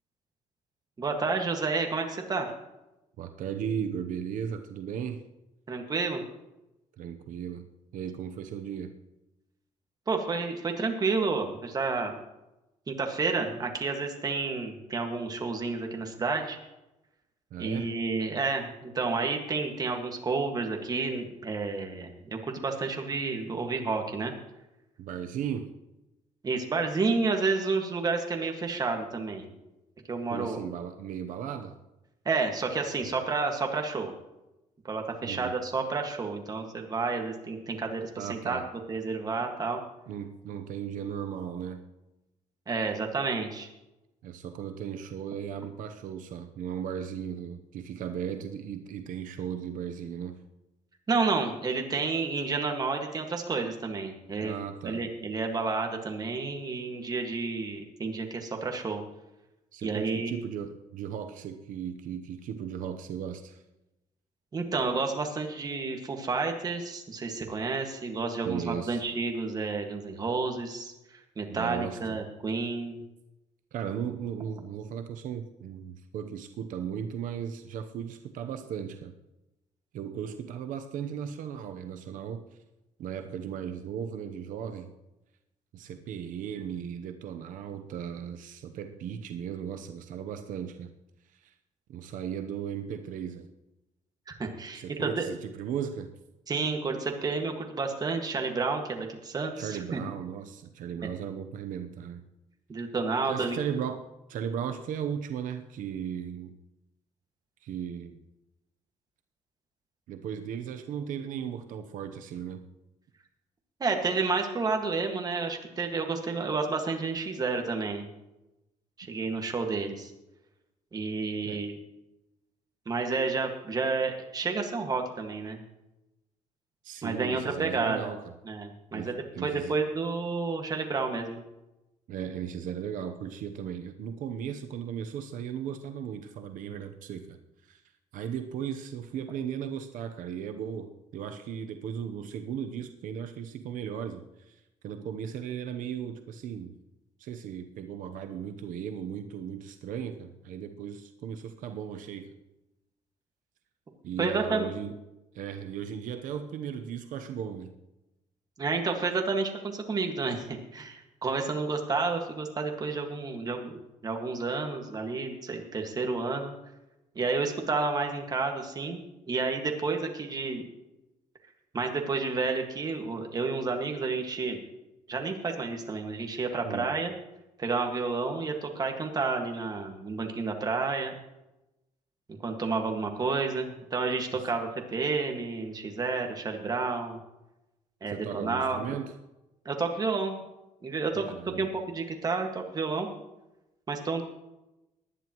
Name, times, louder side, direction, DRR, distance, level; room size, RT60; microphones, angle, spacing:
voice 1, 1.0-2.5 5.7-6.2 10.1-12.1 12.9-16.6 17.6-24.3 26.4-29.5 30.1-30.6 32.3-34.1 34.8-38.6 38.9-39.8 42.7-43.7 51.1-54.5 54.8-59.0 59.8-60.3 64.5-70.9 71.4-73.0 94.3-95.3 96.5-100.0 101.0-101.1 102.7-103.6 113.8-118.1 119.0-120.1 120.9-121.7 122.9-125.6 127.0-128.1 128.5-131.4 154.2-154.7 158.6-166.5 167.2-170.6 171.7-174.6 175.1-177.1 177.6-181.2 182.4-187.2 188.0-189.0 189.7-190.4 190.8-193.1 193.9-194.2, right 4 dB, 30° right, 3 dB, 1.8 m, -30 dB
voice 2, 3.2-5.2 7.0-7.6 7.9-8.9 17.5-17.9 25.0-25.7 30.3-31.8 35.2-35.5 38.2-38.7 40.1-41.8 44.2-50.4 54.4-55.0 59.7-63.6 68.4-69.0 71.5-72.2 73.7-79.1 79.9-82.4 83.0-84.9 85.7-90.9 91.4-91.5 91.9-93.5 94.7-96.1 99.5-102.2 103.3-106.6 107.6-108.2 110.1-112.7 121.4-121.6 126.8-128.3 128.9-129.7 132.1-137.4 137.7-137.8 138.1-146.7 147.2-152.3 154.0-154.9 155.3-157.7 176.6-176.9 184.3-184.4 188.1-189.1 191.1-191.7, right 8 dB, 80° right, 7 dB, 0.9 m, -36 dB
18.5 x 11.5 x 3.1 m, 0.95 s
cardioid pair, 140°, 13 cm